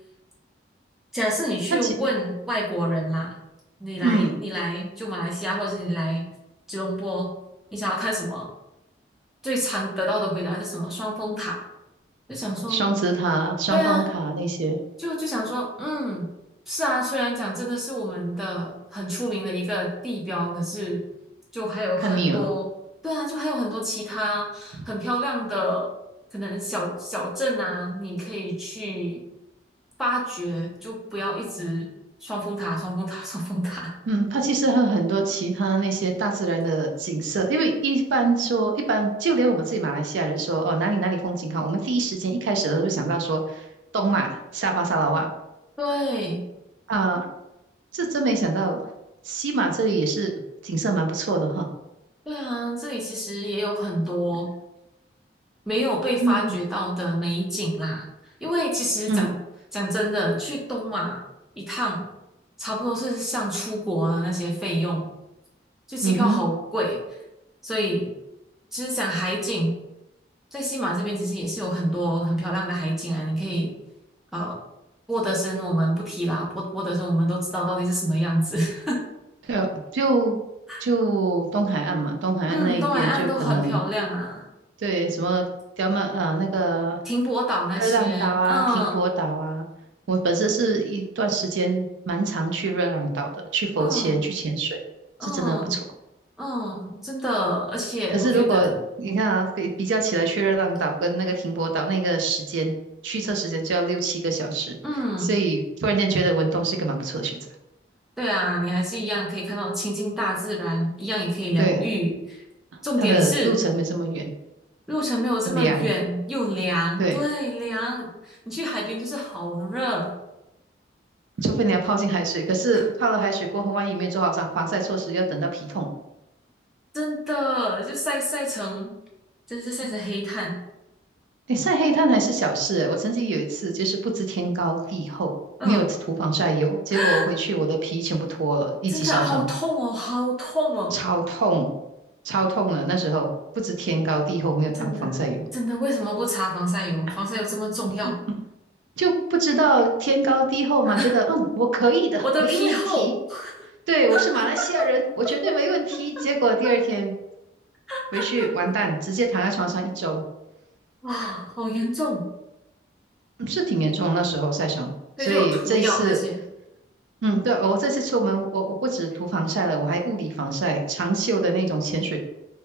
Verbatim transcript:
假设你去那其问外国人啦，你来嗯，你来就马来西亚，或者是你来吉隆坡，你想要看什么？最常得到的回答是什么？双峰塔。就想说，双子塔、双峰对啊，塔那些，就就想说，嗯，是啊，虽然讲真的是我们的很出名的一个地标，可是就还有很看腻了。多，对啊，就还有很多其他很漂亮的可能小小镇啊，你可以去发掘，就不要一直双峰塔、双峰塔、双峰塔。嗯，它其实还有很多其他那些大自然的景色，因为一般说，一般就连我们自己马来西亚人说，哦，哪里哪里风景好，我们第一时间一开始都会想到说东马沙巴沙拉哇对，啊，这真没想到西马这里也是景色蛮不错的哈。对啊，这里其实也有很多没有被发掘嗯到的美景啦。因为其实讲嗯，讲真的，去东马一趟，差不多是像出国的那些费用，就机票好嗯哼，贵，所以其实讲海景，在西马这边其实也是有很多很漂亮的海景啊，你可以呃，波德森我们不提啦，波波德森我们都知道到底是什么样子。对啊，就就东海岸嘛，东海岸那嗯，东海一边就岸都很漂可能亮啊。对什么刁曼啊那个停泊岛那热浪岛些，啊、停泊嗯岛啊，我本身是一段时间蛮常去热浪岛的，去浮潜、去嗯潜水，是真的很不嗯错。嗯，真的，而且我可是如果觉得，你看啊，比比较起来，去热浪岛跟那个停泊岛那个时间，驱车时间就要六七个小时，所嗯，以突然间觉得文东是一个蛮不错的选择。对啊，你还是一样可以看到亲近大自然，一样也可以疗对，愈。重它点是的路程没这么远，路程没有这么很凉。远，又凉，对，对，凉。你去海边就是好热，除非你要泡进海水，可是泡了海水过后，万一没做好防防晒措施，要等到皮痛。真的就晒晒成，真是晒成黑炭。哎，晒黑炭还是小事。我曾经有一次就是不知天高地厚，没有嗯，涂防晒油，结果我回去我的皮全部脱了，一级真的好烧伤，痛哦，好痛哦。超痛，超痛了。那时候不知天高地厚，没有涂真的，防晒油，真的，为什么不擦防晒油？防晒油这么重要？就不知道天高地厚嘛，觉得嗯我可以的，我的皮没问厚。题。对，我是马来西亚人，我绝对没问题。结果第二天回去完蛋，直接躺在床上一周。哇，好严重，嗯是挺严重的那时候晒伤，那就有所以这涂药那一次，些。嗯，对，我这次出门，我我不止涂防晒了，我还物理防晒，长袖的那种潜水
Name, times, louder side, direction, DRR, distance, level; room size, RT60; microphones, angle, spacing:
voice 1, 1.1-3.4 3.8-6.3 6.7-7.3 7.7-8.5 9.4-11.6 12.3-12.9 13.7-14.1 15.0-16.3 16.7-21.0 21.5-22.7 23.0-25.9 26.3-29.2 30.0-31.9 32.2-33.9 45.8-46.4 52.3-54.5 55.7-58.1 58.4-59.3 59.7-61.2 61.6-62.0 62.6-65.1 65.9-67.0 67.6-68.1 68.7-69.8 70.5-73.7 74.3-74.6 75.1-79.0 80.7-80.8 82.5-84.5 87.0-89.0 93.8-94.1 95.2-95.8 96.4-98.8 104.8-105.3 108.2-112.4 112.8-113.5 114.9-120.1 122.7-122.8 126.9-129.0 129.5-130.6 135.6-135.9 136.9-137.3 138.9-140.9 144.8-145.2 145.5-148.2 150.9-151.1 152.2-153.5 154.1-154.3 154.6-154.9 155.5-155.6 157.9-158.5 161.0-162.3 165.2-166.4, equal, ahead, -4 dB, 0.4 m, -27 dB
voice 2, 4.0-4.4 12.7-14.8 22.0-22.5 34.1-43.6 43.9-45.3 46.9-47.3 47.9-48.9 49.3-50.3 50.6-51.7 56.2-56.6 59.1-59.3 66.0-66.4 79.4-79.7 79.9-80.4 80.8-83.8 84.8-85.5 85.8-87.0 87.8-88.6 88.9-89.7 90.1-94.8 95.2-95.8 98.1-102.8 103.0-104.8 105.2-107.5 111.6-111.8 113.0-114.3 115.5-115.9 117.0-117.2 121.4-125.9 129.8-129.9 131.5-135.4 135.6-139.5 140.9-141.7 142.2-143.3 143.6-145.5 147.8-148.4 149.0-153.1 153.9-157.1 158.1-160.2 163.4-164.9 165.2-166.2 167.2-172.2, right 3 dB, 90° right, 4 dB, 0.4 m, -24 dB
2.2 x 2.1 x 2.8 m, 0.91 s
head